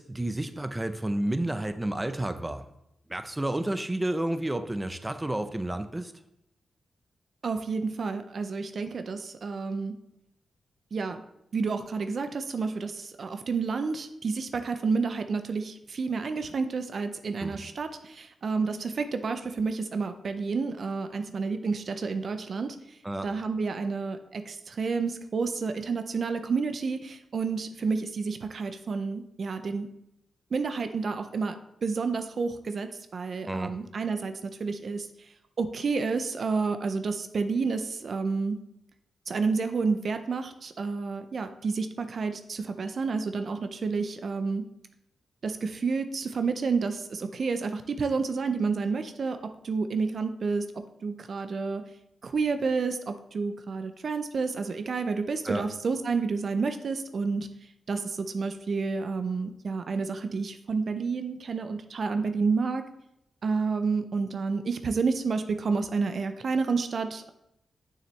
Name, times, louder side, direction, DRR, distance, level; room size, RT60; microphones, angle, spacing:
voice 1, 0.0-2.6 3.1-6.1 17.4-17.6 23.0-23.3 33.4-33.7 55.4-55.7, right 1 dB, 15° right, 9 dB, 0.6 m, -30 dB
voice 2, 7.4-9.9 10.9-11.2 11.5-22.8 23.2-29.9 30.5-31.5 31.8-35.1 35.6-38.6 39.3-44.6 45.4-49.4 49.6-50.6 51.0-51.8 52.2-57.5 57.9-62.8 63.4-67.3, right 4 dB, 60° right, 8 dB, 0.6 m, -30 dB
6.8 x 6.4 x 3.3 m, 0.81 s
cardioid pair, 55°, 0 cm